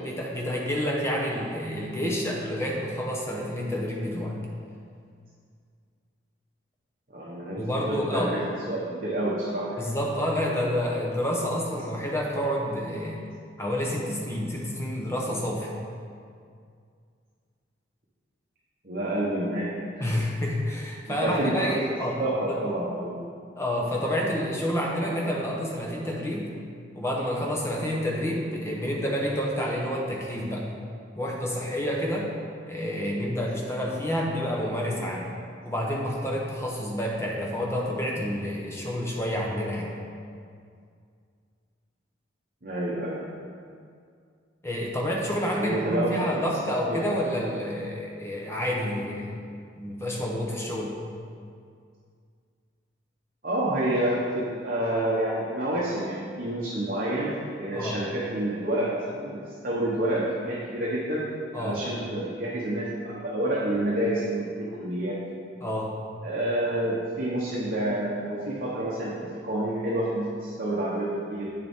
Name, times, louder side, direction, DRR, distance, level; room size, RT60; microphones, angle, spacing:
voice 1, 0.0-4.4 7.6-8.4 9.8-13.2 13.6-15.7 20.0-22.6 23.6-26.5 26.9-30.7 31.2-32.3 32.7-35.3 35.6-39.9 44.6-49.4 49.7-51.0 57.7-58.0 61.5-61.8 65.6-66.0, equal, 15° left, -2 dB, 0.9 m, -29 dB
voice 2, 7.1-7.6 7.9-8.4 8.7-10.0 18.8-19.7 19.9-20.2 21.1-21.7 22.2-23.3 28.6-28.9 34.9-35.1 42.6-43.2 45.6-46.4 46.9-47.1 53.4-57.3 57.6-61.2 61.6-65.2 66.2-71.5, right 1 dB, 45° right, -6 dB, 1.0 m, -28 dB
8.6 x 6.7 x 3.6 m, 2.2 s
head